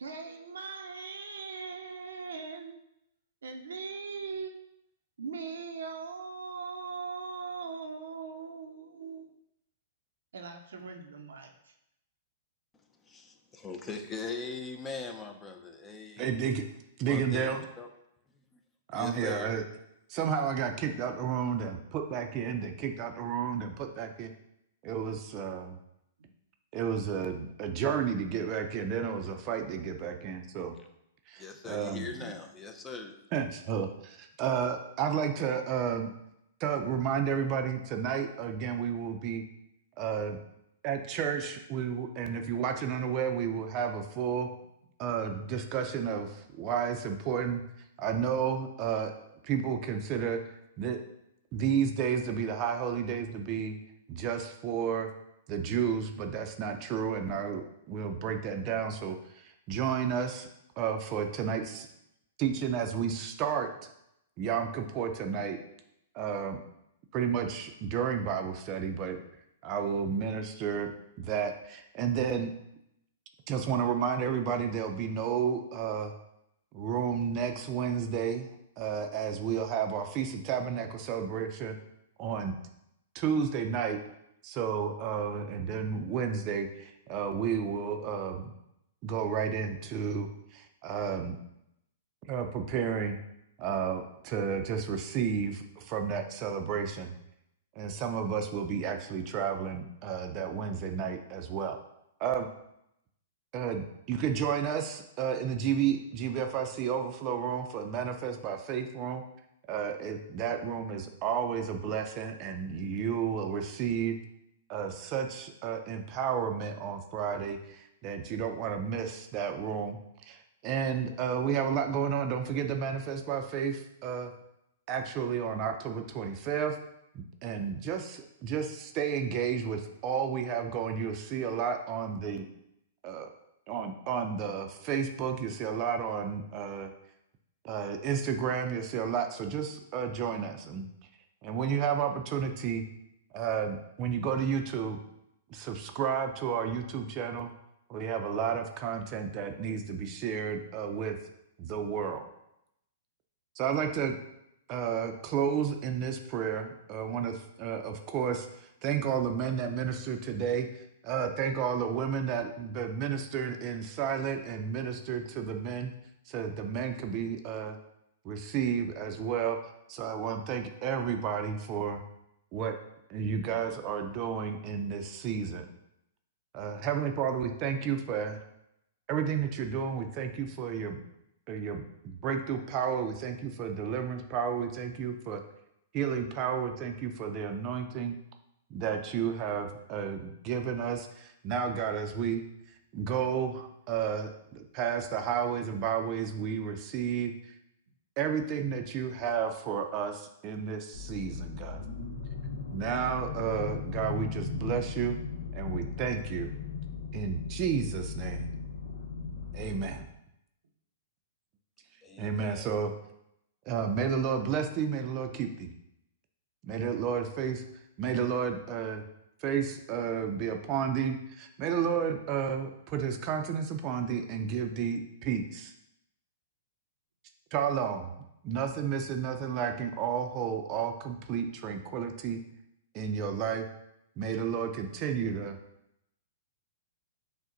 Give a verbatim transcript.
Take my hand and lead me on. And I surrender the mic. Okay, amen, my brother. Hey, Hey, Deacon, Deacon Dale. I'm yes, here. Uh, somehow I got kicked out the room, then put back in, then kicked out the room, then put back in. It was uh, it was a, a journey to get back in. Then it was a fight to get back in. So, yes, sir. Um, You're here now. Yes, sir. So, uh, I'd like to uh, to remind everybody tonight. Again, we will be uh, at church. We will, and if you're watching on the web, we will have a full uh, discussion of why it's important. I know uh, people consider that these days to be the high holy days to be just for the Jews, but that's not true, and I will break that down. So join us uh, for tonight's teaching as we start Yom Kippur tonight, uh, pretty much during Bible study, but I will minister that. And then just want to remind everybody there'll be no uh, room next Wednesday uh, as we'll have our Feast of Tabernacle celebration on Tuesday night. So, uh, and then Wednesday, uh, we will uh, go right into um, uh, preparing uh, to just receive from that celebration. And some of us will be actually traveling uh, that Wednesday night as well. Uh, uh, you could join us uh, in the G B, G B F I C Overflow Room for Manifest by Faith Room. Uh, it, that room is always a blessing, and you will receive uh, such uh, empowerment on Friday that you don't want to miss that room. And uh, we have a lot going on. Don't forget to Manifest by Faith uh, actually on October twenty-fifth. And just just stay engaged with all we have going. You'll see a lot on the uh, on on the Facebook. You'll see a lot on uh, uh, Instagram. You'll see a lot. So just uh, join us. And and when you have opportunity, uh, when you go to YouTube, subscribe to our YouTube channel. We have a lot of content that needs to be shared uh, with the world. So I'd like to uh, close in this prayer. I want to, uh, of course, thank all the men that ministered today. Uh, thank all the women that that ministered in silent and ministered to the men so that the men could be uh, received as well. So I want to thank everybody for what you guys are doing in this season. Uh, Heavenly Father, we thank you for everything that you're doing. We thank you for your for your breakthrough power. We thank you for deliverance power. We thank you for healing power. We thank you for the anointing that you have uh, given us. Now, God, as we go uh, past the highways and byways, we receive everything that you have for us in this season, God. Now, uh, God, we just bless you and we thank you in Jesus' name. Amen. Amen. So uh, may the Lord bless thee. May the Lord keep thee. May the Lord face, may the Lord uh, face uh, be upon thee. May the Lord uh, put his countenance upon thee and give thee peace. Shalom. Nothing missing, nothing lacking, all whole, all complete tranquility in your life. May the Lord continue to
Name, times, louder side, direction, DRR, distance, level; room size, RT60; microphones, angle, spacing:
voice 1, 0.0-2.8 3.4-4.6 5.2-9.3 10.3-11.7 26.2-26.3 32.1-32.4, right 5 dB, 85° right, 4 dB, 0.6 m, -40 dB
voice 2, 13.1-16.5 17.0-17.5 17.8-17.9 18.9-19.5 31.4-33.1 212.0-212.7, left 4 dB, 15° left, 4 dB, 0.5 m, -41 dB
voice 3, 16.2-16.6 17.0-17.7 18.9-19.6 20.1-24.3 24.8-25.8 26.7-30.7 31.3-32.1 33.3-36.1 36.6-39.4 40.0-40.4 40.8-44.5 45.0-47.6 48.0-49.1 49.4-50.4 50.8-51.0 51.5-53.8 54.1-55.1 55.5-60.5 60.8-61.9 62.4-63.7 64.4-65.6 66.1-66.6 67.1-69.2 69.6-70.9 71.2-72.5 73.5-76.1 76.7-78.5 78.8-81.8 82.2-82.6 83.1-84.0 84.4-88.5 89.0-91.4 92.3-93.2 93.6-97.1 97.8-101.8 102.2-102.5 103.5-109.2 109.7-114.2 114.7-120.0 120.3-124.3 124.9-126.8 127.1-132.4 133.0-133.3 133.7-136.9 137.6-140.9 141.4-142.9 143.3-145.0 145.5-147.5 147.9-151.2 151.6-152.2 153.6-154.2 154.7-165.9 166.3-167.8 168.2-169.6 169.9-172.0 172.5-172.8 173.1-175.7 176.5-178.4 179.1-181.0 181.5-185.4 185.9-188.2 188.7-192.4 192.9-197.3 198.2-201.8 202.7-205.2 205.5-206.5 207.1-208.5 209.5-210.1 212.2-212.9 213.7-215.7 216.6-217.6 218.0-219.0 219.4-225.7 227.5-228.1 228.4-232.4 232.9-233.7 234.2-235.6, right 7 dB, 40° right, 5 dB, 0.5 m, -32 dB
sound 1, 200.9-210.0, left 5 dB, 80° left, 0.8 m, -37 dB
6.3 x 2.1 x 3.8 m, 0.80 s
hypercardioid pair, 130°, 0 cm